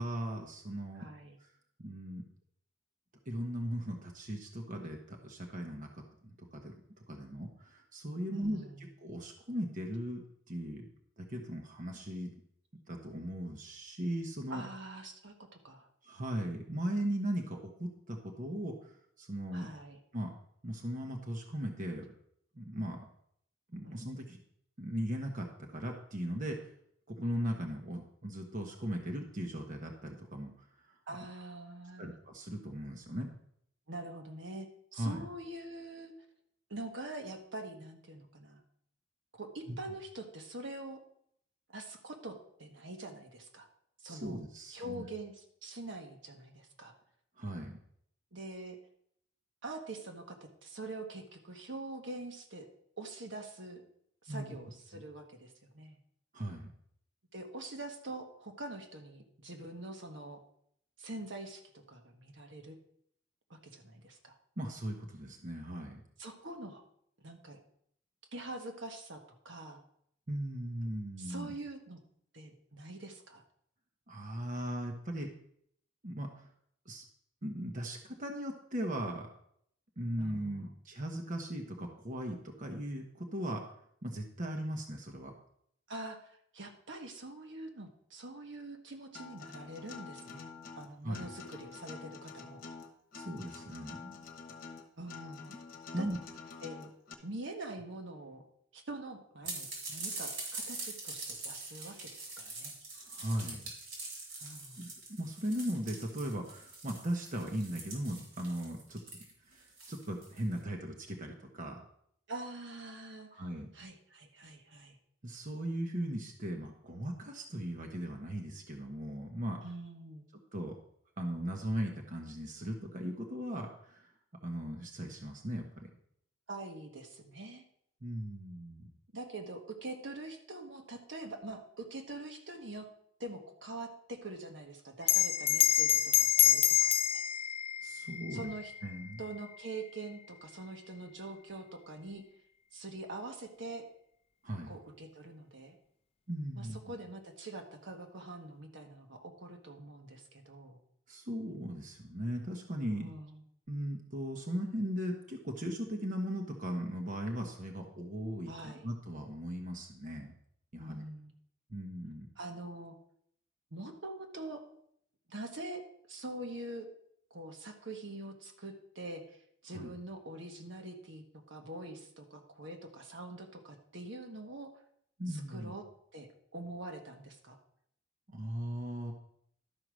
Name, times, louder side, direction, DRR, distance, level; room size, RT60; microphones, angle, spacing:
voice 1, 0.0-1.1 1.4-1.5 1.8-2.2 3.3-6.7 7.1-10.8 11.2-12.3 12.9-14.6 16.0-19.7 20.1-20.3 20.6-22.1 22.5-23.1 23.7-24.4 24.8-26.7 27.1-30.9 32.0-33.3 34.9-35.3 39.7-39.8 44.1-45.0 47.4-47.7 54.3-54.5 54.9-55.0 56.3-56.7 64.6-66.0 70.3-71.5 74.1-75.3 76.0-76.5 76.8-77.0 77.4-79.3 80.0-83.6 84.0-85.3 91.0-91.2 93.1-94.2 95.9-96.2 103.0-103.7 104.8-109.0 109.5-111.8 113.3-113.7 115.2-119.6 120.5-120.8 121.2-124.1 124.4-125.9 128.0-128.8 137.8-138.5 138.8-139.2 144.4-144.7 146.3-146.8 151.1-153.1 153.7-160.3 160.7-161.0 161.7-162.3 169.7-169.9 175.2-175.7 178.3-179.1, equal, 40° right, 2 dB, 1.2 m, -38 dB
voice 2, 0.9-1.4 8.3-8.9 14.5-15.9 19.5-20.0 23.8-24.2 31.1-32.2 33.9-34.7 34.9-36.1 36.7-38.6 39.3-41.0 41.7-43.7 44.0-44.4 44.7-46.9 48.3-48.8 49.6-52.7 53.0-53.8 54.2-56.0 57.3-60.4 61.0-62.8 63.5-64.4 66.2-66.8 67.2-67.6 68.3-69.8 71.2-72.0 72.3-73.4 80.2-80.7 85.9-90.5 90.8-92.6 95.0-95.5 96.0-96.1 96.6-96.9 97.2-98.4 98.7-102.7 104.4-104.9 112.3-115.0 119.6-120.3 126.5-127.6 129.1-132.9 133.2-137.2 138.3-138.7 139.2-142.2 142.7-143.8 144.7-145.8 146.5-150.8 152.9-153.4 158.5-158.9 160.8-161.3 162.3-162.9 163.7-164.6 165.3-165.8 166.1-166.9 167.3-174.7 175.3-175.8 176.1-177.6, right 2 dB, 65° right, 4 dB, 1.4 m, -44 dB
Acoustic guitar, 89.1-97.1, left 5 dB, 50° left, 1.1 m, -48 dB
sound 1, 99.4-110.5, right 3 dB, 85° right, 3.7 m, -44 dB
Bell, 135.0-139.9, left 12 dB, 30° left, 0.5 m, -28 dB
12.0 x 4.8 x 6.3 m, 0.68 s
head